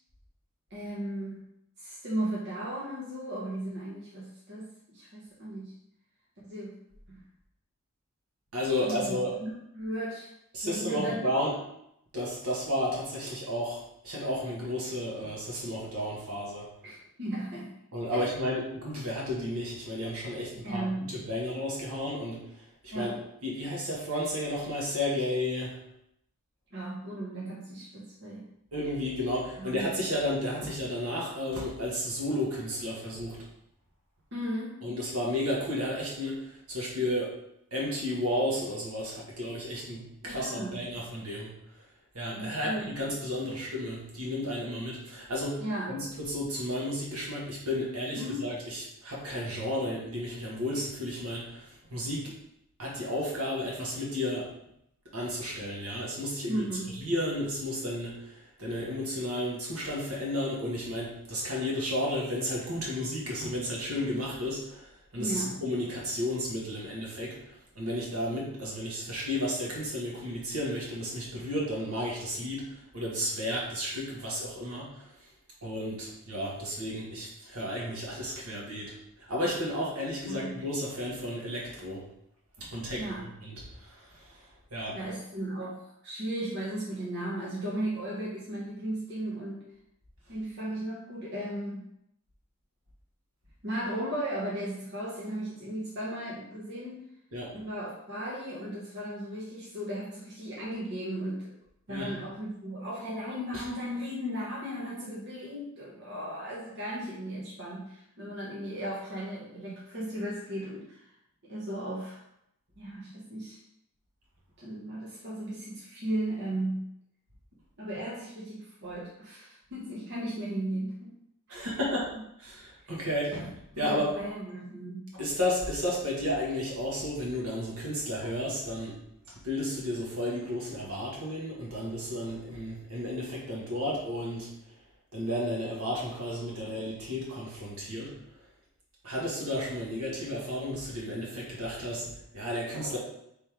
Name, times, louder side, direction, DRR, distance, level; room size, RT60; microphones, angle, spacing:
voice 1, 0.7-1.4 1.8-5.7 6.4-6.8 7.1-7.2 8.8-9.2 9.4-10.3 10.6-11.5 16.8-17.7 18.1-18.2 20.6-21.1 22.9-23.2 26.7-28.5 29.6-30.1 34.3-34.8 40.2-40.8 42.3-43.0 45.6-46.0 48.2-48.5 56.5-57.0 65.2-65.6 80.3-80.5 82.9-83.3 84.9-89.6 90.3-91.9 93.6-97.0 97.5-101.5 101.9-111.1 111.4-112.2 112.8-113.6 114.6-116.9 117.8-121.1 121.5-121.7 122.8-123.0 123.3-123.5 123.7-125.1, right 1 dB, 50° right, -6 dB, 1.0 m, -36 dB
voice 2, 8.5-9.3 10.5-11.5 12.1-16.7 17.9-22.4 22.9-23.1 23.4-25.8 28.7-33.4 34.8-37.3 37.7-41.5 42.1-45.6 45.9-52.3 52.8-54.5 55.1-56.7 57.0-67.4 67.7-75.0 75.6-82.0 82.6-84.3 84.7-85.0 97.3-97.5 101.9-102.2 103.5-103.6 121.5-122.1 122.4-123.5 123.8-124.1 125.1-128.9 129.3-134.5 135.1-138.1 139.0-143.0, left 1 dB, 80° right, -3 dB, 1.5 m, -33 dB
3.6 x 3.3 x 4.4 m, 0.78 s
head